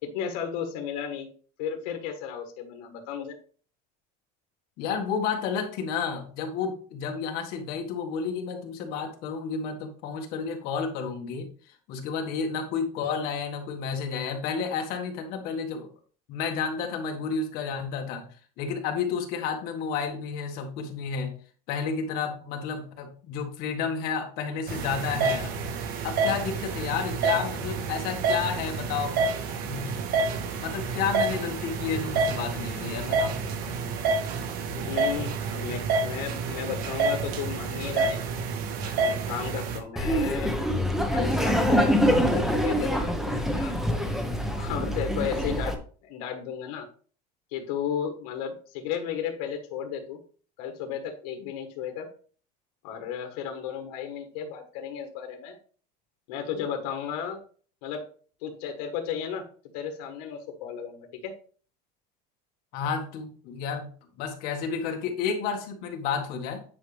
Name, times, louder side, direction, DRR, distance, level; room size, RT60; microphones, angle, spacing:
voice 1, 0.0-1.3 1.6-3.4 34.7-38.2 39.0-40.6 41.1-43.8 44.6-46.9 47.5-50.2 50.6-52.1 52.8-55.6 56.3-57.4 57.8-58.1 58.4-59.4 59.7-61.3, left 8 dB, 85° left, 4 dB, 1.5 m, -34 dB
voice 2, 4.8-15.9 16.3-18.2 18.6-21.3 21.7-25.6 26.0-29.2 29.6-30.0 30.6-33.4 62.7-63.9 64.2-66.6, left 6 dB, 55° left, 3 dB, 1.7 m, -31 dB
sound 1, 24.7-39.8, right 4 dB, 50° right, 1.6 m, -29 dB
Laughter, 40.0-45.7, equal, ahead, 0.9 m, -25 dB
9.6 x 4.8 x 3.4 m, 0.43 s
cardioid pair, 165°, 19 cm